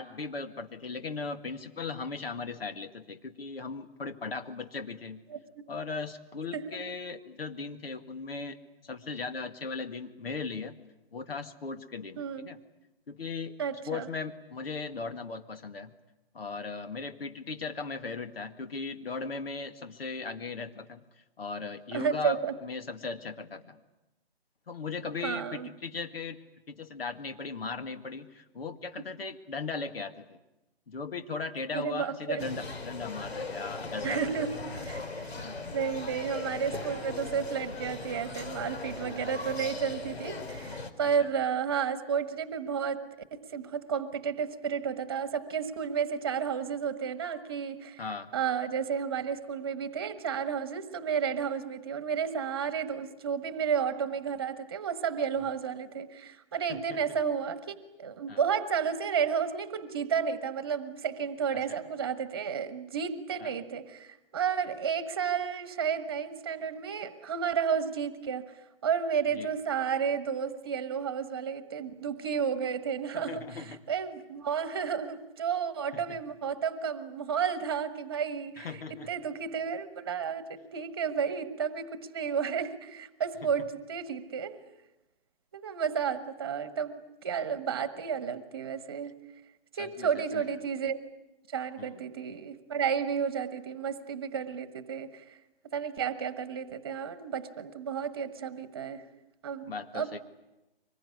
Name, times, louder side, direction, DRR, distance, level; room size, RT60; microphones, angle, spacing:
voice 1, 0.0-5.2 5.7-8.6 8.8-10.7 11.1-12.6 13.1-13.6 13.9-15.9 16.3-21.0 21.4-23.8 24.7-26.4 26.7-30.4 30.9-34.2 35.0-35.1 35.4-35.5 41.0-41.1 48.0-48.3 56.7-57.0 58.3-58.4 61.5-61.8 63.4-63.5 69.3-69.5 73.1-73.8 75.9-76.0 78.6-79.1 89.8-90.4 91.8-92.0 99.6-100.2, left 4 dB, 75° left, 8 dB, 2.0 m, -38 dB
voice 2, 12.1-12.5 13.6-14.1 21.9-22.5 25.2-25.7 31.7-32.4 34.0-34.5 34.8-35.3 35.7-43.0 43.5-48.0 48.3-68.5 68.8-78.7 79.1-84.6 85.5-89.1 89.7-91.0 91.5-95.2 95.7-99.0 99.4-100.2, right 7 dB, 25° right, 11 dB, 1.3 m, -32 dB
sound 1, 32.4-40.9, left 3 dB, 90° left, 3.7 m, -39 dB
24.5 x 21.0 x 9.7 m, 0.99 s
hypercardioid pair, 180°, 30 cm